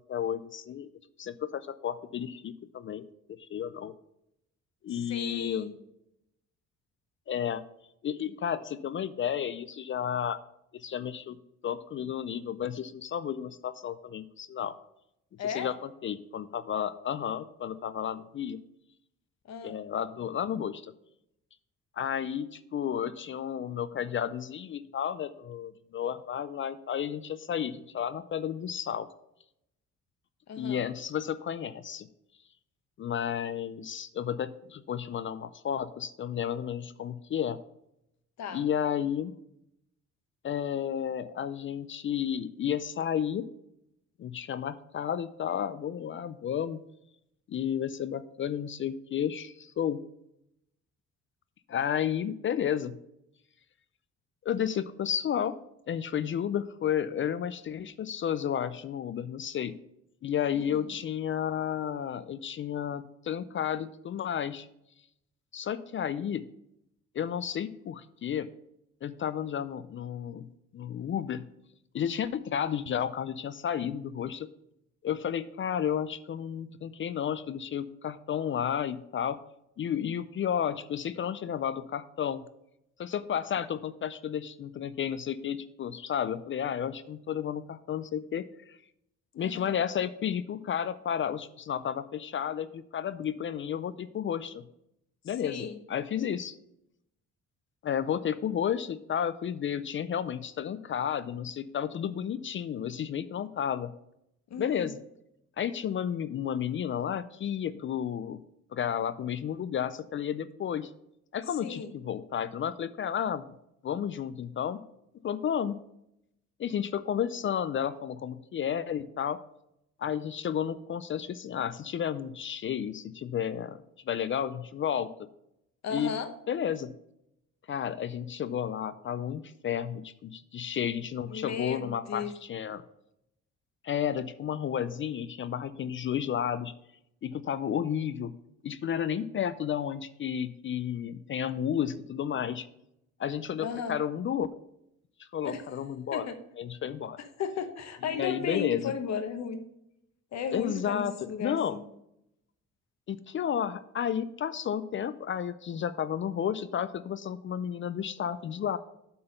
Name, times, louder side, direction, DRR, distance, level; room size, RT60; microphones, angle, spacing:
voice 1, 0.1-0.9 1.2-3.0 3.3-3.9 4.8-5.7 7.3-7.6 8.0-10.4 10.7-11.4 11.6-14.7 15.5-15.7 16.0-18.6 19.6-20.9 22.0-29.1 30.6-32.1 33.0-37.6 38.5-39.3 40.4-43.5 44.2-46.8 47.5-50.0 51.7-53.0 54.5-55.6 55.9-59.7 60.2-64.7 65.5-66.4 67.1-68.5 69.0-70.4 70.7-71.5 71.9-74.5 75.0-79.4 79.8-82.4 83.0-88.8 89.4-94.6 95.2-96.6 97.8-103.9 104.6-105.0 105.6-108.4 108.7-110.9 111.3-113.4 113.8-114.8 115.2-115.8 116.6-119.4 120.0-125.1 125.9-126.1 126.5-126.9 127.7-132.8 133.8-136.7 137.2-138.3 138.6-142.7 143.2-144.5 145.2-146.3 146.6-147.2 148.2-148.9 150.5-151.8 153.1-158.8, left 9 dB, 40° left, 14 dB, 0.4 m, -32 dB
voice 2, 4.9-5.7 15.4-15.7 19.5-19.8 30.5-30.8 38.4-38.6 60.5-60.9 89.3-89.8 95.4-95.8 104.5-104.9 111.6-111.9 125.8-126.3 131.3-132.3 143.6-144.0 145.4-145.6 146.1-146.3 147.2-149.6 150.3-151.8, left 6 dB, 60° left, 9 dB, 1.0 m, -35 dB
7.9 x 3.9 x 6.4 m, 0.82 s
cardioid pair, 90°, 30 cm